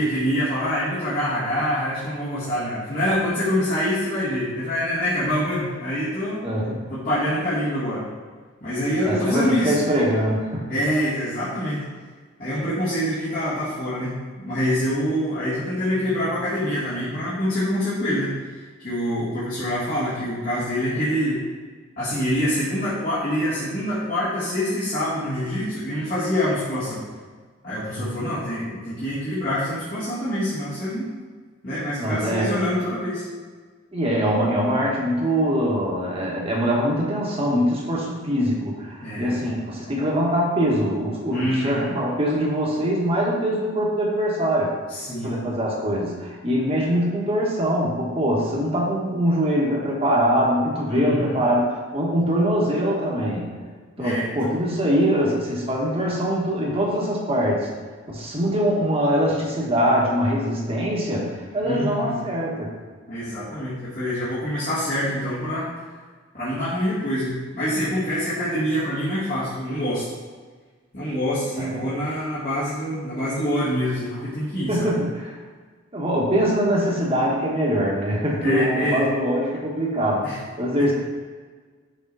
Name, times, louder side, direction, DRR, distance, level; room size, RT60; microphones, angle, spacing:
voice 1, 0.0-6.5 6.9-8.0 8.6-9.7 10.7-11.8 12.4-21.4 22.0-27.1 27.6-31.1 31.6-33.2 39.0-39.4 41.3-41.9 44.9-45.3 50.9-51.4 54.0-54.3 61.6-62.1 63.1-65.7 66.3-70.1 70.9-74.9 78.4-79.0 80.2-80.4 80.8-80.9, equal, 45° left, -12 dB, 2.0 m, -25 dB
voice 2, 6.4-6.8 9.0-10.7 28.0-28.2 32.0-32.5 33.9-44.7 45.2-53.5 54.0-57.7 58.1-62.7 71.6-71.9 74.7-75.3 75.9-80.2 80.6-80.9, equal, 30° right, -3 dB, 1.4 m, -23 dB
6.4 x 4.9 x 4.1 m, 1.5 s
head